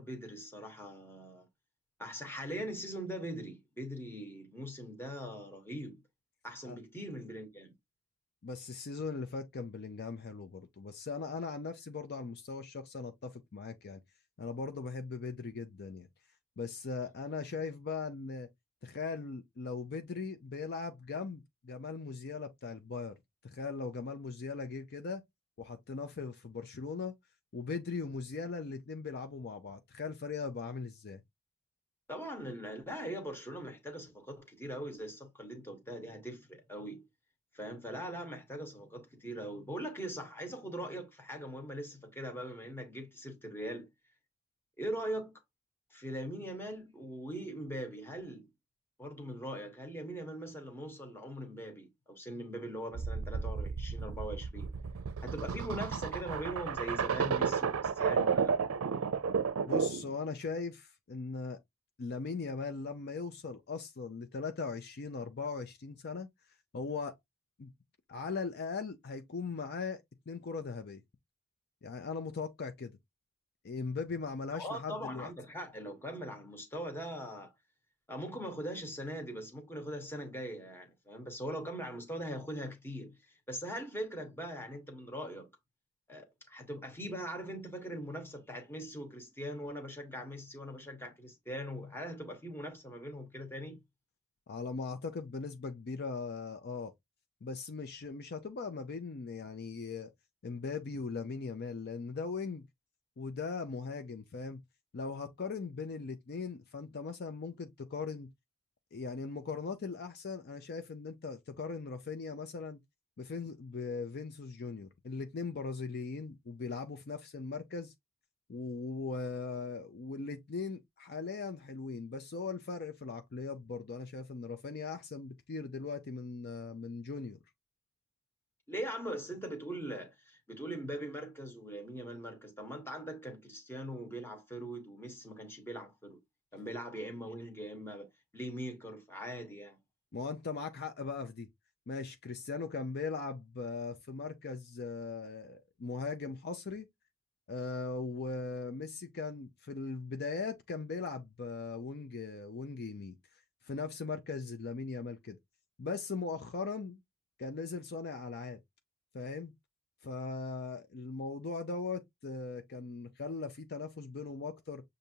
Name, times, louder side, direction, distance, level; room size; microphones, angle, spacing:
voice 1, 0.0-1.5 2.0-6.0 6.4-7.7 32.1-37.0 37.5-43.9 44.8-45.4 45.9-48.5 49.0-54.7 55.2-58.6 74.5-77.5 78.1-83.2 83.5-85.5 86.1-93.8 128.7-136.2 136.5-138.1 138.3-139.8, equal, 10° left, 1.1 m, -41 dB
voice 2, 8.4-14.0 14.4-16.1 16.6-18.5 18.8-23.2 23.4-25.2 25.6-27.1 27.5-31.2 59.7-61.6 62.0-66.3 66.7-67.2 67.6-67.7 68.1-71.0 71.8-72.9 73.6-75.3 94.5-96.9 97.4-100.1 100.4-102.7 103.2-104.6 104.9-108.3 108.9-112.8 113.2-117.9 118.5-127.4 140.1-141.5 141.9-146.9 147.5-153.1 153.6-155.4 155.8-157.0 157.4-158.6 159.1-159.5 160.0-164.8, left 4 dB, 50° left, 0.5 m, -39 dB
sound 1, 52.9-60.1, right 6 dB, 80° right, 0.5 m, -32 dB
6.7 x 2.6 x 2.8 m
head